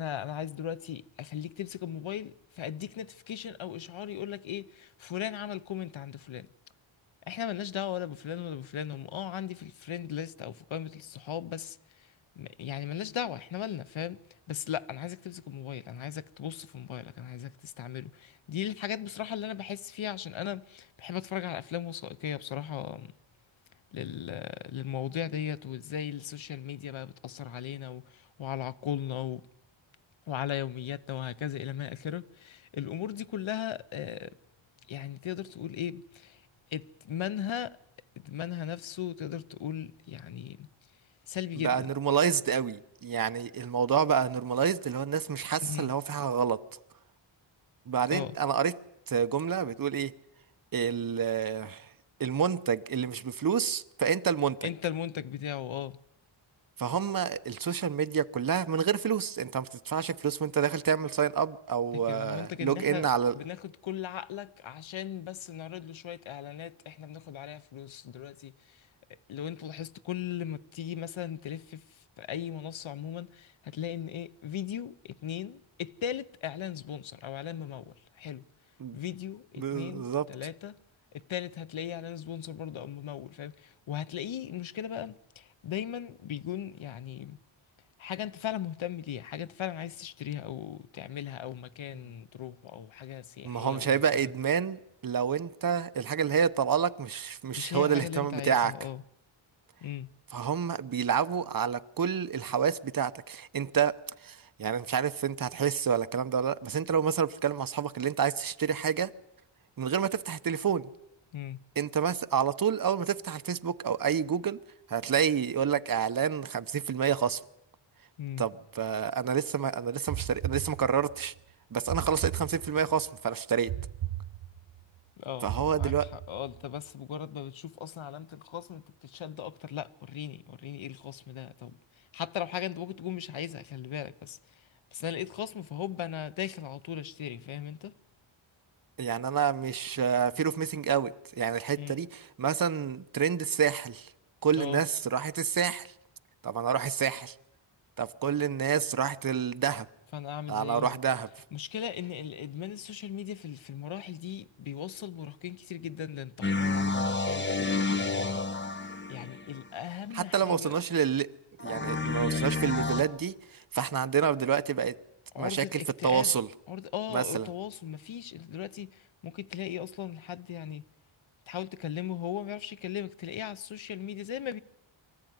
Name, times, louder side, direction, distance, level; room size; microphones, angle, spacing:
voice 1, 0.0-6.5 7.3-14.2 14.5-23.1 23.9-29.4 30.3-34.3 34.9-37.8 38.2-40.7 41.3-41.9 45.6-45.9 48.1-48.4 54.6-56.0 62.1-63.1 63.3-68.9 69.3-78.4 78.9-80.8 81.1-87.4 88.0-94.2 97.6-99.0 99.8-100.1 111.3-111.6 118.2-118.4 125.2-125.5 125.8-137.9 141.8-142.0 144.5-144.8 150.1-151.0 151.5-158.4 158.7-160.7 165.3-166.3 166.7-170.8 171.5-174.6, left 10 dB, 70° left, 0.8 m, -37 dB
voice 2, 41.6-46.6 47.9-48.7 49.1-50.1 50.7-51.9 52.2-54.7 56.8-63.3 78.8-79.0 79.6-80.3 93.4-98.7 100.3-109.1 109.8-110.9 111.8-114.6 114.9-117.4 118.4-121.3 121.7-123.7 125.4-126.1 139.0-144.1 144.4-145.9 146.4-147.3 148.0-149.9 150.5-151.3 160.1-161.3 161.6-164.9 165.4-166.5 167.1-167.5, right 7 dB, 45° right, 0.8 m, -28 dB
sound 1, 120.1-121.2 121.9-123.0 123.7-124.8 125.5-126.6, right 12 dB, 75° right, 1.0 m, -36 dB
sound 2, 156.4-159.6 161.6-163.0, left 3 dB, 25° left, 1.2 m, -30 dB
24.0 x 14.5 x 9.5 m
wide cardioid pair, 105°, 48 cm